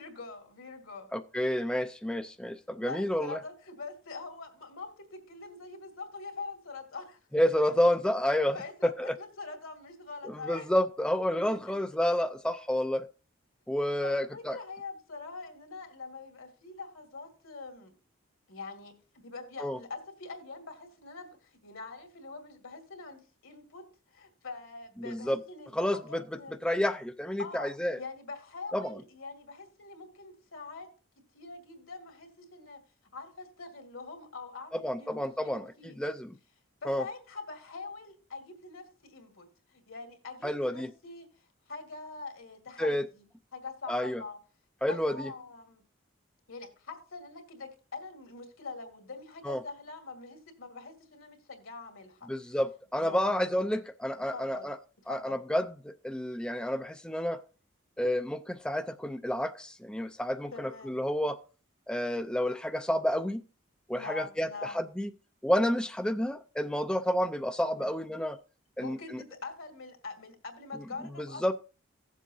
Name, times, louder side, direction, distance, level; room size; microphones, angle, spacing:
voice 1, 0.0-1.1 2.8-7.2 7.7-7.8 8.5-10.7 11.5-11.8 13.7-18.0 18.5-26.6 27.4-30.9 31.3-32.8 33.1-36.1 36.8-43.2 43.5-44.4 44.9-45.8 46.5-52.3 53.0-53.7 54.3-54.7 55.1-55.4 60.5-61.0 63.9-64.9 67.8-67.9 68.8-71.5, left 3 dB, 90° left, 2.2 m, -44 dB
voice 2, 1.1-3.4 7.3-8.6 8.8-9.1 10.2-13.1 13.7-14.6 19.6-19.8 25.0-25.4 25.7-26.2 26.6-28.0 28.7-29.0 34.7-36.3 36.9-37.0 40.4-40.9 42.8-43.1 43.9-44.2 44.8-45.3 49.4-49.6 52.3-54.8 55.1-57.4 58.0-61.4 61.9-63.4 63.9-65.1 65.4-68.4 68.8-69.2 71.2-71.5, left 1 dB, 5° left, 0.4 m, -30 dB
16.5 x 7.3 x 2.7 m
head